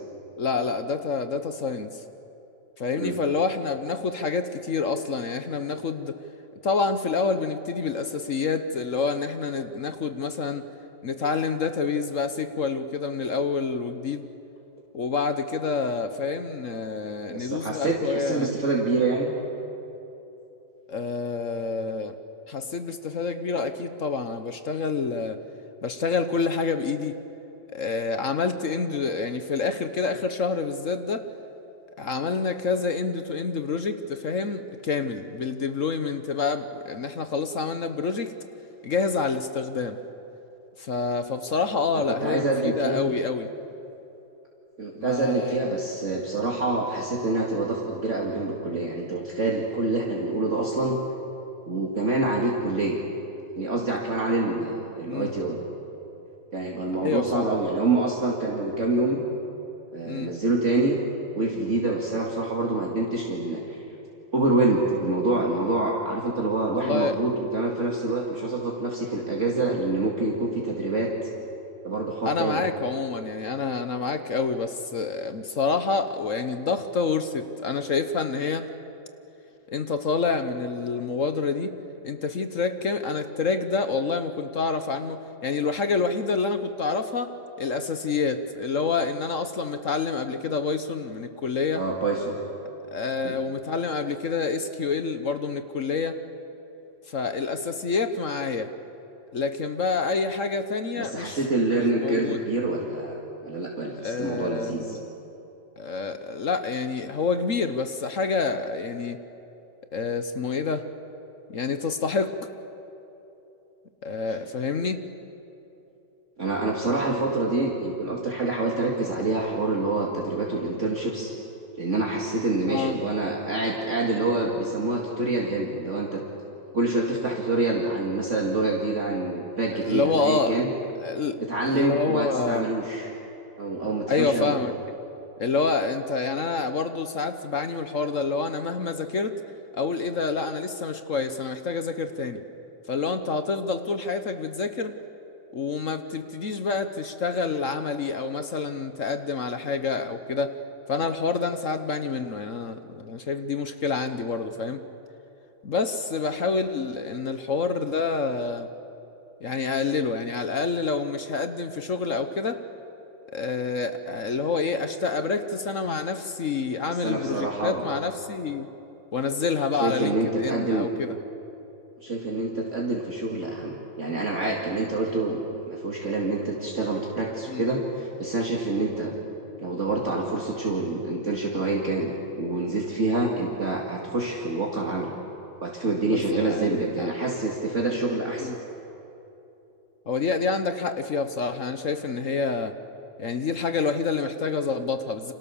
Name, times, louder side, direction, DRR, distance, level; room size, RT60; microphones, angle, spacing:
voice 1, 0.4-2.0 2.8-6.2 6.6-10.6 11.0-14.3 14.9-18.5 20.9-22.1 22.5-25.4 25.8-27.2 27.7-31.3 32.0-38.3 38.8-40.0 40.8-43.5 45.0-45.6 55.0-55.3 57.0-57.6 60.1-60.3 66.7-67.2 72.2-78.7 79.7-81.7 82.0-91.9 92.9-96.2 97.1-98.7 99.3-101.4 102.0-102.4 104.0-105.0 105.8-109.2 109.9-110.9 111.5-112.5 114.0-115.1 122.6-123.0 129.8-130.6 131.0-132.7 134.1-134.7 135.4-139.4 139.7-142.4 142.9-145.0 145.5-150.6 150.9-154.8 155.6-158.7 159.4-162.6 163.3-168.7 169.1-171.2 177.5-177.6 186.1-187.1 188.4-188.5 190.1-192.8 193.2-195.3, left 4 dB, 50° left, 9 dB, 1.2 m, -27 dB
voice 2, 17.3-19.3 42.1-43.2 44.8-51.0 51.7-53.0 53.6-55.6 56.5-59.2 59.9-61.0 61.3-63.8 64.3-71.1 71.8-72.6 91.7-92.4 93.2-93.4 101.0-105.0 116.4-121.3 121.8-126.2 126.7-130.7 131.4-133.1 133.6-134.6 166.9-167.9 169.8-170.9 172.0-179.1 179.6-185.1 185.6-188.6, right 2 dB, 40° right, -2 dB, 2.4 m, -26 dB
29.5 x 26.0 x 7.1 m, 3.0 s
omnidirectional pair, 2.0 m